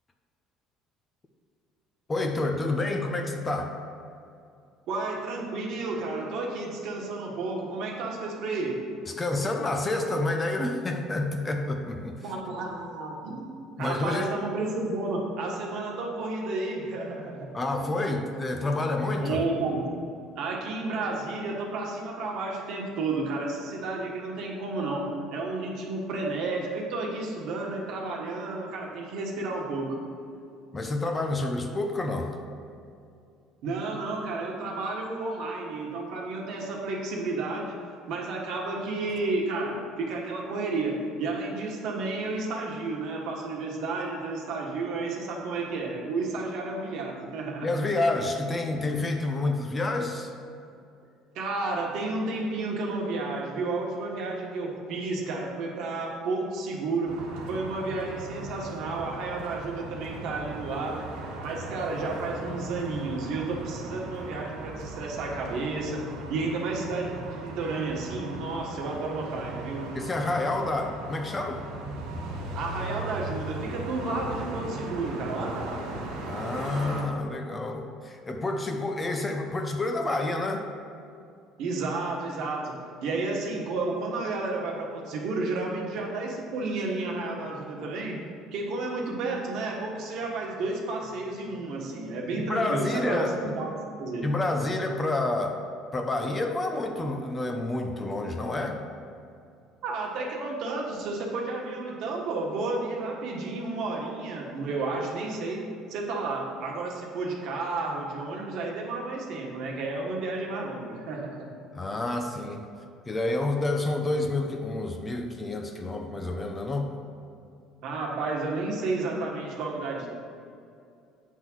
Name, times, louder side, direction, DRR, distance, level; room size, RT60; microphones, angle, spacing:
voice 1, 2.1-3.8 9.1-12.2 13.8-14.3 17.5-19.4 30.7-32.4 47.6-50.3 69.9-71.6 76.2-80.6 92.4-93.6 94.2-95.6 95.9-98.8 111.7-112.6 113.1-116.9, left 2 dB, 20° left, 4 dB, 0.7 m, -29 dB
voice 2, 4.9-8.8 12.2-17.5 17.8-17.9 19.2-19.8 20.3-30.0 33.6-37.8 38.1-47.7 47.9-48.0 51.3-57.2 57.5-61.0 61.4-66.0 66.3-69.8 72.5-76.0 81.6-82.7 83.0-88.2 88.5-94.3 99.8-105.6 105.9-111.5 117.8-120.1, right 3 dB, 65° right, -1 dB, 1.4 m, -32 dB
sound 1, 57.1-77.0, right 2 dB, 85° right, 1.6 m, -38 dB
8.0 x 3.7 x 6.2 m, 2.5 s
supercardioid pair, 105°, 0 cm